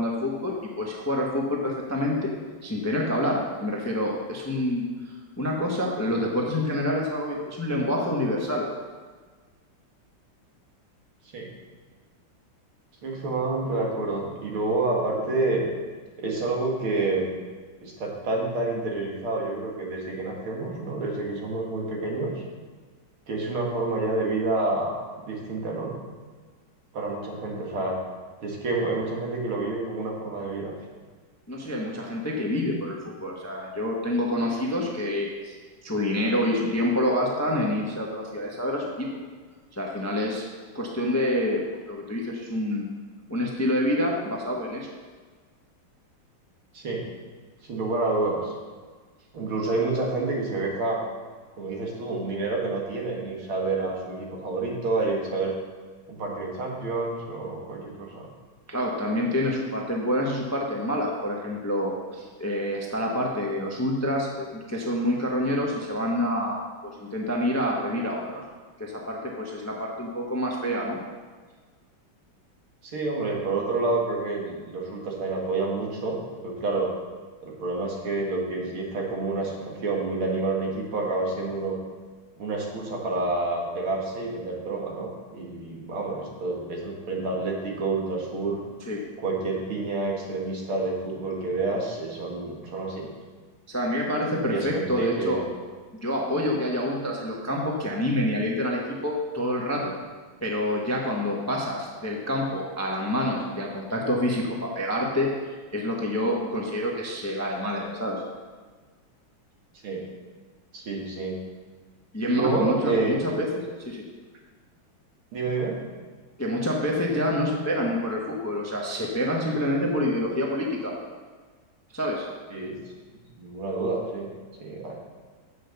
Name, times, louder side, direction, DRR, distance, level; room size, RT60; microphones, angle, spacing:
voice 1, 0.0-2.3 2.6-4.8 5.4-8.7 31.5-35.5 35.8-39.1 39.7-40.4 40.7-41.6 41.9-42.9 43.3-44.9 58.7-68.4 68.8-71.0 88.9-89.0 93.7-95.4 95.9-99.9 100.4-108.2 112.1-114.0 116.4-120.9 121.9-122.3, left 1 dB, 15° left, -1 dB, 0.7 m, -27 dB
voice 2, 13.0-15.7 16.2-17.3 17.8-22.4 23.3-25.0 25.2-25.9 26.9-27.9 28.4-30.7 46.7-47.1 47.7-48.5 49.3-51.0 51.6-55.5 56.1-58.3 72.9-76.9 77.4-81.8 82.4-88.6 89.2-93.1 94.5-95.4 109.8-110.0 110.7-111.3 112.3-113.1 115.3-115.8 122.5-122.7 123.4-124.3 124.6-124.9, right 3 dB, 80° right, -2 dB, 2.6 m, -28 dB
8.2 x 6.3 x 6.6 m, 1.4 s
omnidirectional pair, 2.3 m